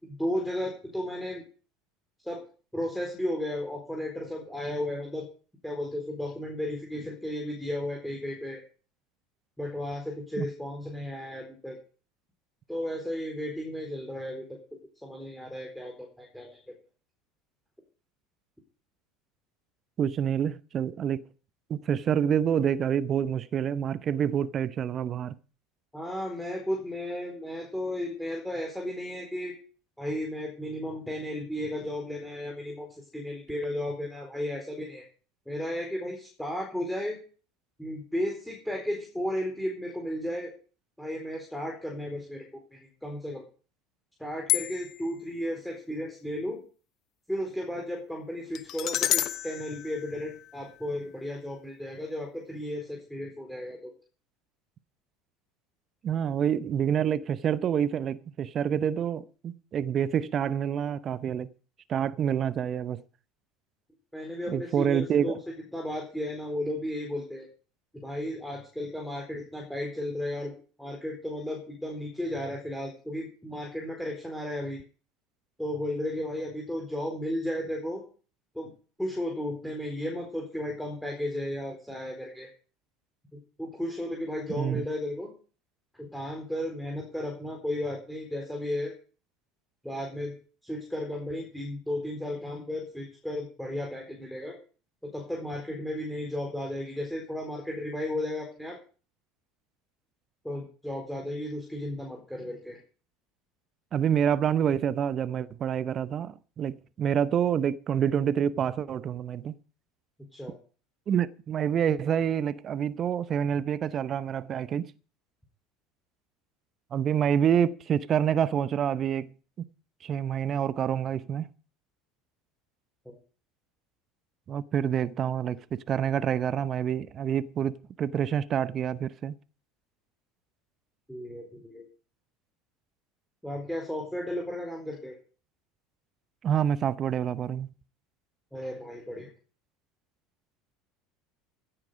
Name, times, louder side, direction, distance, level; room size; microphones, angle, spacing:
voice 1, 0.0-1.4 2.2-2.4 2.7-5.3 5.6-8.6 9.6-11.8 12.7-14.6 15.0-16.6 25.9-29.5 30.0-32.9 33.1-35.0 35.5-37.2 37.8-40.5 41.0-42.4 42.7-43.4 44.2-46.6 47.3-53.9 64.1-65.4 65.7-67.5 68.0-70.5 70.8-74.8 75.6-78.0 78.5-78.7 79.0-82.5 83.3-85.3 86.0-88.9 89.8-90.3 90.6-94.6 95.0-98.8 100.4-102.8 110.3-110.6 123.1-123.2 131.1-131.9 133.4-135.1 138.5-139.3, left 1 dB, ahead, 4.3 m, -34 dB
voice 2, 20.0-21.2 21.7-25.4 56.0-61.5 61.9-63.0 64.5-65.4 84.5-84.9 103.9-109.6 111.1-114.9 116.9-119.3 120.0-121.5 124.5-129.4 136.4-137.7, right 8 dB, 40° right, 0.8 m, -27 dB
sound 1, 44.5-45.1 48.5-50.8, left 12 dB, 50° left, 1.0 m, -30 dB
16.0 x 8.9 x 5.1 m
hypercardioid pair, 75°, 0 cm